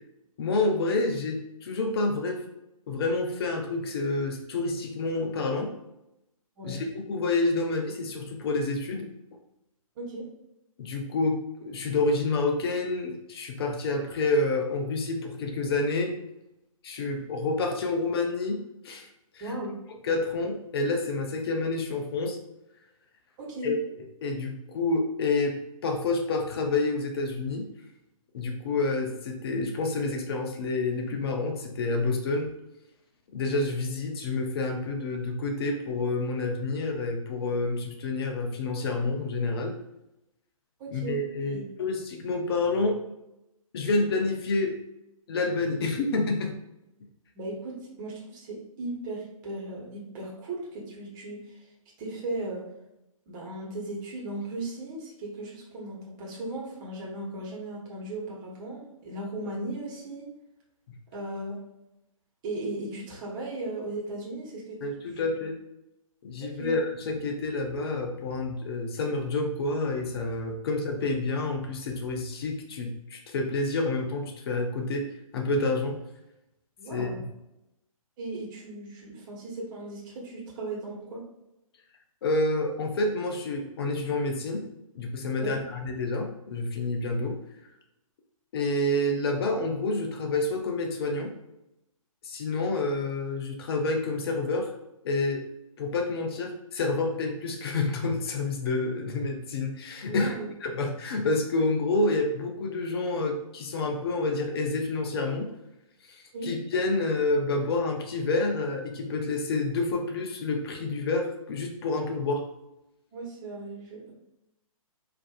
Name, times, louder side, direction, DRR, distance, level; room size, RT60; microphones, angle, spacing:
voice 1, 0.4-2.4 2.9-5.7 6.6-9.1 10.8-16.1 16.8-19.1 19.3-19.6 20.0-22.4 23.6-25.6 25.8-27.7 28.3-32.5 33.3-39.7 40.9-43.0 43.7-44.8 45.3-46.5 64.8-65.6 66.2-75.1 75.3-76.0 76.9-77.2 82.2-84.6 84.9-87.4 88.5-91.3 92.2-94.7 95.0-95.4 95.8-100.3 100.6-105.5 106.1-112.4, left 2 dB, 45° left, 3 dB, 0.6 m, -28 dB
voice 2, 19.4-19.7 23.4-23.7 40.8-41.2 41.4-41.6 42.7-42.8 47.3-51.6 52.0-52.6 53.3-60.3 61.1-61.6 62.4-64.8 66.4-66.8 76.8-77.2 78.2-81.2 85.4-85.5 100.1-100.5 106.3-106.5 113.1-114.1, right 2 dB, 30° right, -4 dB, 1.1 m, -37 dB
4.4 x 2.6 x 2.4 m, 0.89 s
figure-of-eight pair, 135°, 18 cm